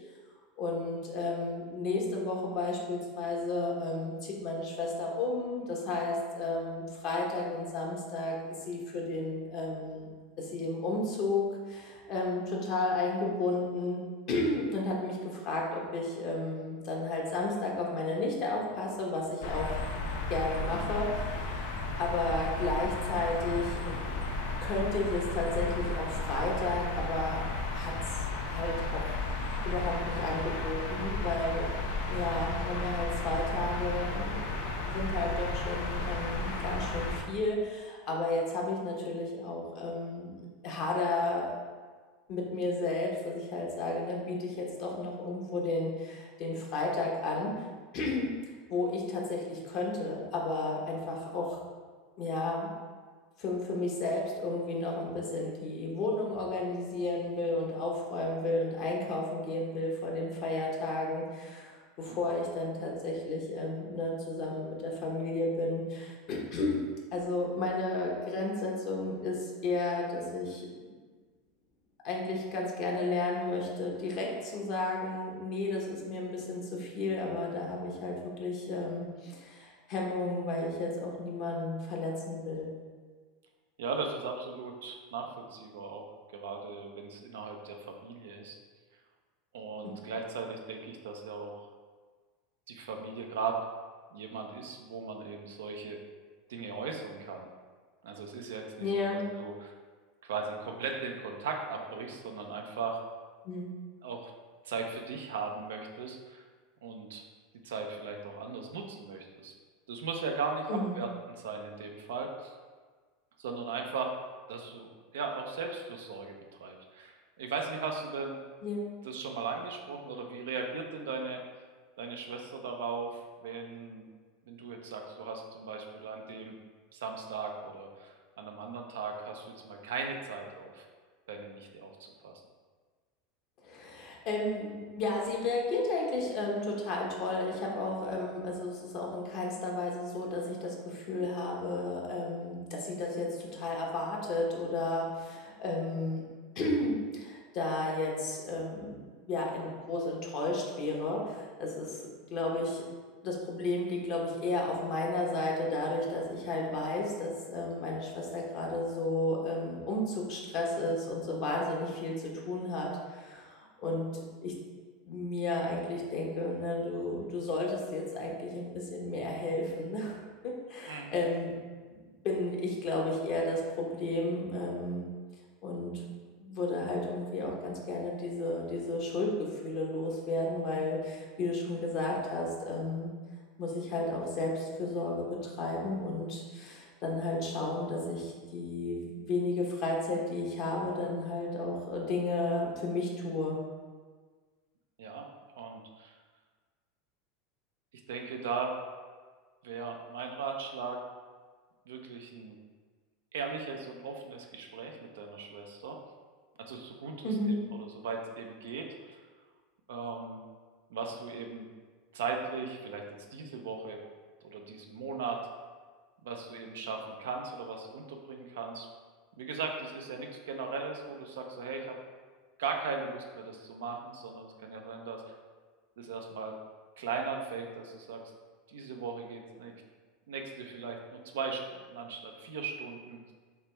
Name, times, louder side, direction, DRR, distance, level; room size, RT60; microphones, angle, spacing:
voice 1, 0.6-10.1 10.4-14.0 14.3-19.7 20.3-24.2 24.6-27.4 27.7-27.9 28.5-29.1 29.6-31.8 32.1-41.5 42.3-47.7 47.9-48.3 48.7-51.6 52.2-52.7 53.4-66.8 67.1-70.9 72.0-82.7 98.8-99.2 103.4-103.7 110.7-110.9 118.6-118.9 133.6-146.2 146.5-152.0 152.3-152.8 153.2-164.1 164.4-164.5 165.0-170.2 170.4-171.5 172.2-175.1 175.6-176.1 176.4-183.1 183.6-193.6 207.2-207.6, left 2 dB, 55° left, -1 dB, 1.0 m, -33 dB
sound 1, 19.4-37.2, left 2 dB, 80° left, 0.6 m, -34 dB
voice 2, 83.8-86.1 86.3-88.6 89.5-91.7 92.7-93.6 94.1-96.0 96.5-97.5 98.0-99.7 100.2-103.0 104.0-104.3 104.6-106.4 106.8-107.2 107.6-109.5 109.9-111.1 111.4-112.6 113.4-114.1 114.5-118.4 119.0-121.4 122.0-124.0 124.5-126.5 126.9-130.9 131.3-132.4 170.9-171.1 195.0-195.3 195.6-196.1 198.1-198.8 199.6-201.0 201.9-202.6 203.3-206.0 206.6-207.3 207.7-209.2 209.9-210.4 210.9-211.7 212.1-213.0 213.3-214.0 214.4-215.4 216.2-218.9 219.4-222.0 222.6-225.2 226.0-226.5 227.0-228.2 228.7-229.7 230.3-233.3, right 5 dB, 85° right, 3 dB, 0.5 m, -38 dB
3.3 x 2.9 x 4.3 m, 1.5 s
hypercardioid pair, 100°, 0 cm